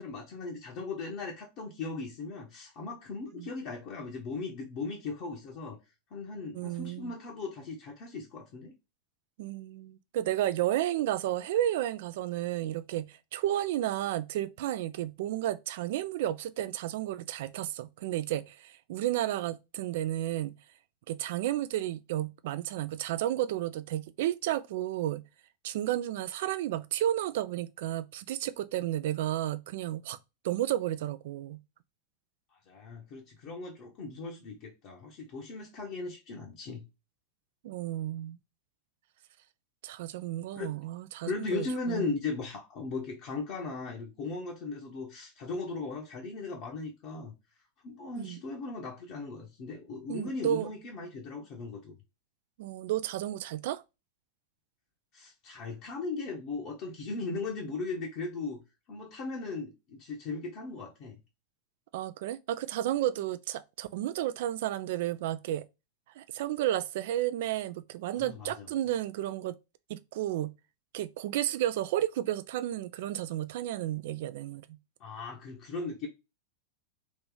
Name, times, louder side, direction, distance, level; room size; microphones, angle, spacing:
voice 1, 0.0-5.8 6.1-8.7 32.7-36.8 40.5-40.7 41.2-47.3 47.8-52.0 55.1-58.6 58.9-61.2 68.2-68.7 75.0-76.1, left 3 dB, 40° left, 0.9 m, -38 dB
voice 2, 6.5-7.1 9.4-20.5 21.1-25.2 25.6-30.2 30.4-31.6 37.6-38.4 39.8-42.1 48.2-48.4 50.1-50.7 52.6-53.8 61.9-65.6 66.2-69.5 69.9-70.5 70.9-74.7, right 13 dB, 55° right, 0.4 m, -32 dB
3.0 x 2.9 x 3.8 m
figure-of-eight pair, 90°, 0 cm